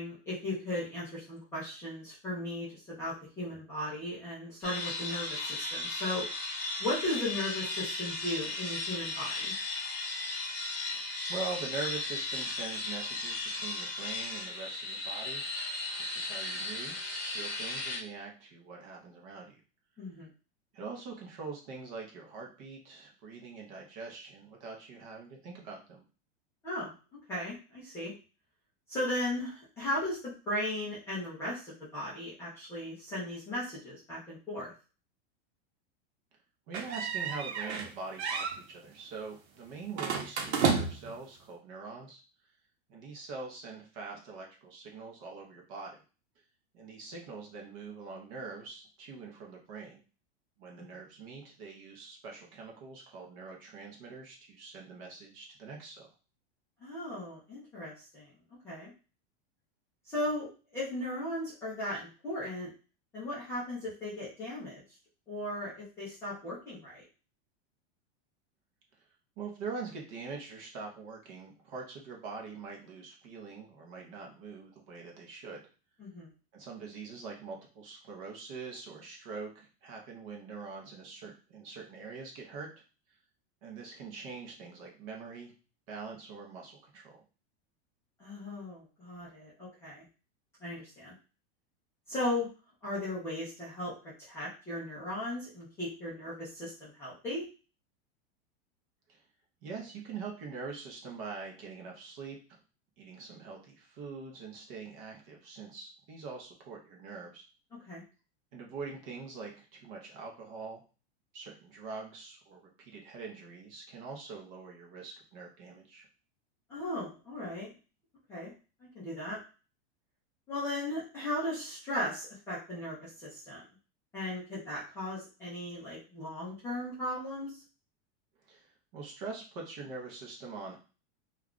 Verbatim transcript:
If you could answer some questions for me just about the human body and starting with the nervous system. So, what does the nervous system do in the human body? Well, the nervous system sends messages between your brain and the rest of your body. This is how you move, feel things, and react to what happens around you. Hmm. It also controls things like your heartbeat, breathing, and digestion without you having to think about them. Oh, okay, I see. So then, how does the brain and the rest of the body actually send these messages back and forth? We're asking how the brain and the body talk to each other. So the main ways through your cells called neurons, and these cells send fast electrical signals all over your body. And these signals then move along nerves to and from the brain. When the nerves meet, they use special chemicals called neurotransmitters to send the message to the next cell. Oh, interesting. Okay. So, if neurons are that important, then what happens if they get damaged or if they stop working right? Well, if neurons get damaged or stop working, parts of your body might lose feeling or might not move the way that they should. Hmm. And some diseases like multiple sclerosis or stroke happen when neurons in a certain in certain areas get hurt, and this can change things like memory, balance, or muscle control. Oh, got it. Okay. I understand. So, are there ways to help protect your neurons and keep your nervous system healthy? Yes, you can help your nervous system by getting enough sleep, eating some healthy foods, and staying active, since these all support your nerves. Okay. And avoiding things like too much alcohol, certain drugs, or repeated head injuries can also lower your risk of nerve damage. Oh, all right. Okay. I can do that. Well, then, how does stress affect the nervous system? And could that cause any like long term problems? Well, stress puts your nervous system on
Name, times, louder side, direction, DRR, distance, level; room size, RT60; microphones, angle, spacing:
voice 1, 0.0-6.3 6.8-9.5 20.0-20.3 26.6-26.9 27.3-28.1 28.9-34.7 56.8-58.3 58.6-58.9 60.0-62.7 63.1-64.8 65.3-67.0 76.0-76.3 88.2-90.1 90.6-91.1 92.1-92.5 92.8-93.9 94.2-97.4 107.9-108.0 116.7-117.7 118.3-118.5 118.8-119.4 120.5-123.6 124.1-127.6, left 1 dB, 10° left, -9 dB, 0.4 m, -37 dB
sound 1, 4.6-18.0, left 2 dB, 35° left, 1.1 m, -36 dB
voice 2, 10.9-15.5 16.0-19.6 20.7-26.0 36.7-42.2 42.9-46.0 46.7-50.0 50.6-56.1 69.4-75.6 76.5-82.7 83.6-85.5 85.9-87.2 99.1-99.2 99.6-102.6 103.0-107.4 108.5-110.8 111.3-116.1 128.4-130.8, right 4 dB, 35° right, 0 dB, 0.6 m, -44 dB
Closing squeaky door, 36.7-37.9 38.2-38.6 40.0-41.2, right 5 dB, 85° right, 0.8 m, -31 dB
2.3 x 2.2 x 3.6 m, 0.33 s
supercardioid pair, 175°, 32 cm